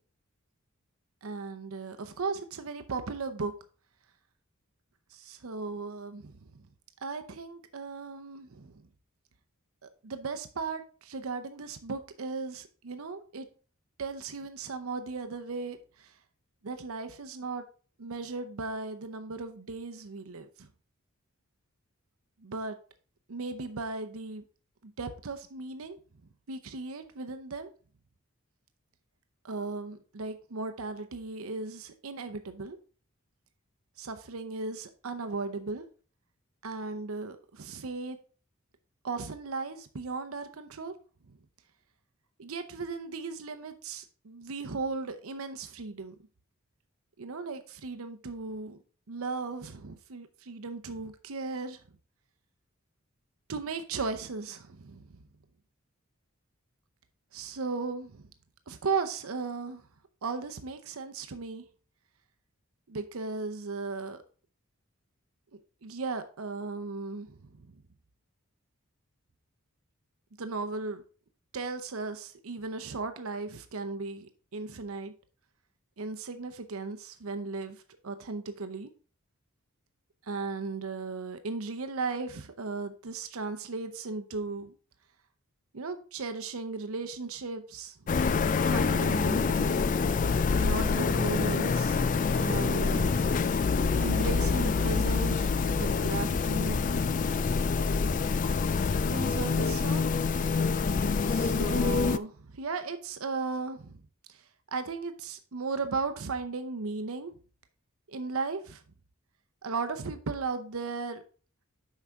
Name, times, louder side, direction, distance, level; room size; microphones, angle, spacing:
voice 1, 1.2-3.5 5.1-6.4 7.0-8.8 9.8-13.5 14.0-16.1 16.6-17.6 18.0-20.7 22.4-22.8 23.3-24.4 24.8-26.0 26.5-27.7 29.4-32.8 34.0-35.9 36.6-38.2 39.0-40.9 42.4-46.1 47.2-48.8 49.1-51.8 53.5-55.2 57.3-58.3 58.7-59.8 60.2-61.6 62.9-64.2 65.8-67.7 70.4-71.0 71.5-75.1 76.0-78.9 80.2-84.7 85.7-88.0 88.6-89.9 90.6-92.0 92.3-93.2 94.0-95.4 95.8-96.8 99.1-100.0 101.3-104.0 104.3-104.4 104.7-107.3 108.1-108.8 109.6-111.2, right 4 dB, 75° right, 0.7 m, -36 dB
sound 1, 88.1-102.2, left 4 dB, 35° left, 0.3 m, -26 dB
8.1 x 5.6 x 3.6 m
head